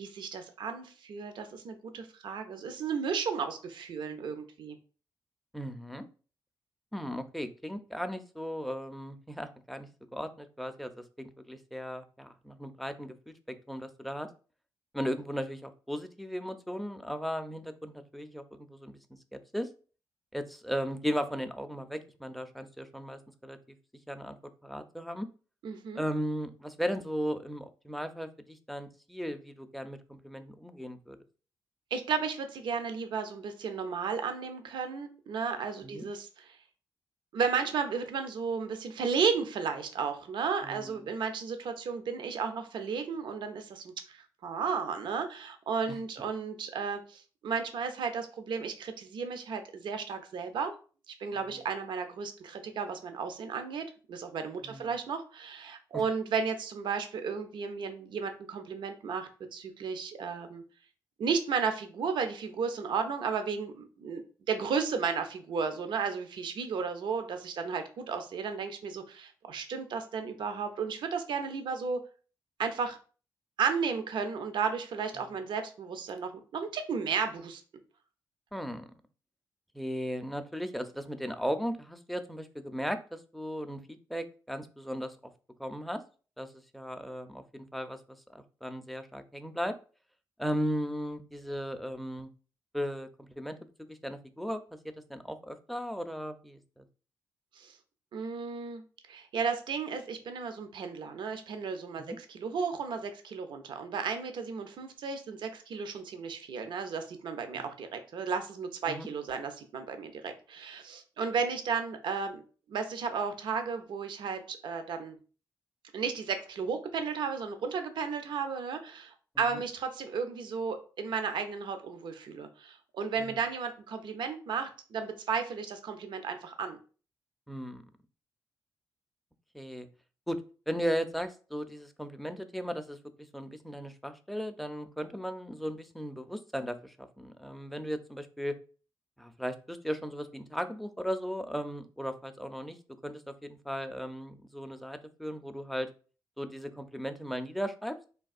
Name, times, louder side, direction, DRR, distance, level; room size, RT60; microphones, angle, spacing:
voice 1, 0.0-4.8 25.6-26.0 31.9-36.3 37.3-50.7 51.1-60.6 61.2-64.2 64.5-72.0 72.6-73.0 73.6-77.6 97.6-97.8 98.1-98.8 99.1-112.4 112.7-115.2 115.9-126.8, right 5 dB, 70° right, 7 dB, 0.5 m, -34 dB
voice 2, 5.5-6.0 6.9-14.3 14.9-19.0 19.3-19.7 20.3-23.8 24.1-24.4 24.6-25.3 26.0-31.2 35.8-36.1 40.6-41.0 45.9-46.0 51.5-51.6 54.6-54.9 55.9-56.0 75.2-75.3 78.5-78.9 79.7-85.2 85.6-86.0 86.4-89.8 90.4-92.3 92.7-94.8 95.1-96.9 102.0-102.2 107.5-107.7 108.9-109.1 119.3-119.6 123.2-123.4 127.5-127.8 129.5-129.9 130.3-133.0 133.3-138.6 139.2-142.8 143.0-145.9 146.4-148.0, equal, ahead, 8 dB, 0.4 m, -37 dB
3.4 x 2.3 x 2.4 m, 0.38 s
supercardioid pair, 40°, 8 cm